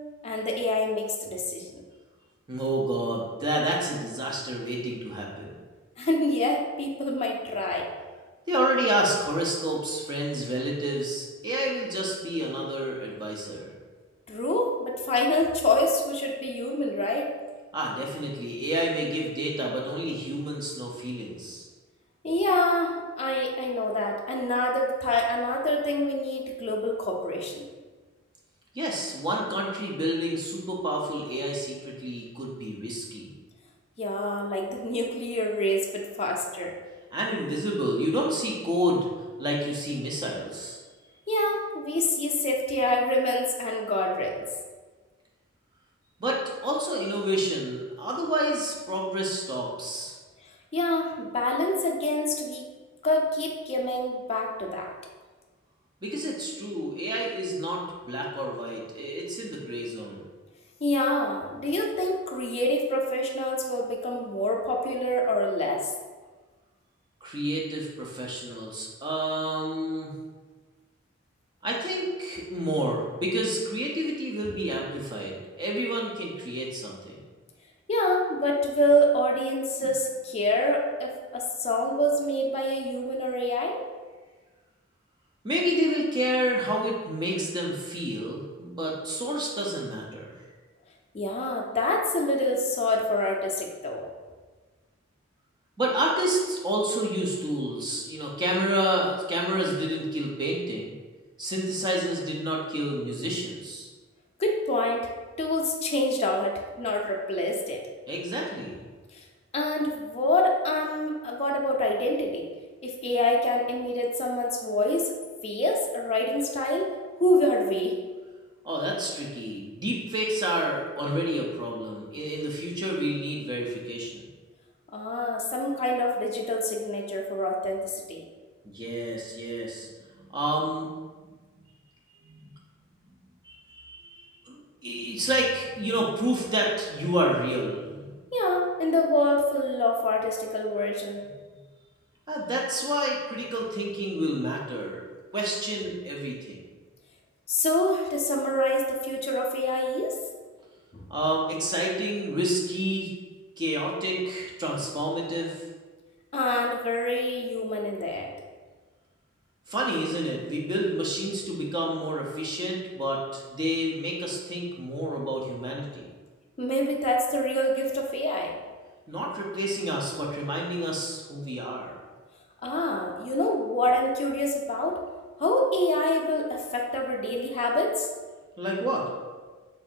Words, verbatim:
and the A I makes the decision. Oh god, that, that's a disaster waiting to happen. And yet, people might try. They already ask horoscopes, friends, relatives. A I will just be another advisor. True, but final choice who should be human, right? Ah, definitely. A I may give data, but only humans know feelings. Yeah, I I know that. Another th- another thing we need global cooperation. Yes, one country building super powerful A I secretly could be risky. Yeah, like the nuclear race but faster. And invisible, you don't see code like you see missiles. Yeah, we see safety agreements and guardrails. But also innovation, otherwise, progress stops. Yeah, balance against we co- keep coming back to that. Because it's true, A I is not black or white, it's in the gray zone. Yeah, do you think creative professionals will become more popular or less? Creative professionals. Um, I think more because creativity will be amplified. Everyone can create something. Yeah, but will audiences care if a song was made by a human or A I? Maybe they will care how it makes them feel, but source doesn't matter. Yeah, that's a little sad for artistic though. But artists also use tools. You know, camera cameras didn't kill painting. Synthesizers did not kill musicians. Good point. Tools changed art, not replaced it. Exactly. And what um what about identity? If A I can imitate someone's voice, face, writing style, who are we? Oh, that's tricky. Deepfakes are already a problem. In, in the future, we'll need verification. Ah, some kind of digital signature for authenticity. Yes, yes. Um, it's like, you know, proof that you are real. Yeah, in the world full of artistical version. Uh, that's why critical thinking will matter. Question everything. So, to summarize, the future of A I is? Um, exciting, risky, chaotic, transformative. And very human in the end. Funny, isn't it? We build machines to become more efficient, but they make us think more about humanity. Maybe that's the real gift of A I. Not replacing us, but reminding us who we are. Ah, you know what I'm curious about? How A I will affect our daily habits? Like what?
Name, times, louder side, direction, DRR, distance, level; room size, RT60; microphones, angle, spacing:
voice 1, 0.2-1.7 6.0-7.9 14.3-17.3 22.2-27.7 34.0-36.7 41.3-44.4 50.7-52.6 53.0-54.9 60.8-65.9 77.9-83.8 91.1-94.1 104.4-105.1 105.4-107.8 109.5-112.5 112.8-115.1 115.4-116.9 117.2-117.9 124.9-128.2 138.3-141.2 147.5-150.1 150.9-151.1 156.3-158.3 166.6-168.6 172.6-175.0 175.4-178.1, left 1 dB, 30° left, 0 dB, 0.5 m, -26 dB
voice 2, 2.5-5.5 8.5-13.7 17.7-21.7 28.7-33.3 37.1-39.1 39.4-40.8 46.2-50.2 56.0-60.2 67.2-70.1 71.6-77.2 85.4-90.4 95.8-100.9 101.4-103.9 108.1-108.7 118.6-124.2 128.6-129.9 130.2-130.9 131.2-131.3 132.2-132.4 133.4-138.1 142.3-145.0 145.3-146.7 151.1-153.1 153.6-155.6 159.7-166.0 169.1-171.9 178.6-179.1, right 1 dB, 20° right, -1 dB, 0.6 m, -29 dB
3.3 x 2.5 x 4.4 m, 1.4 s
head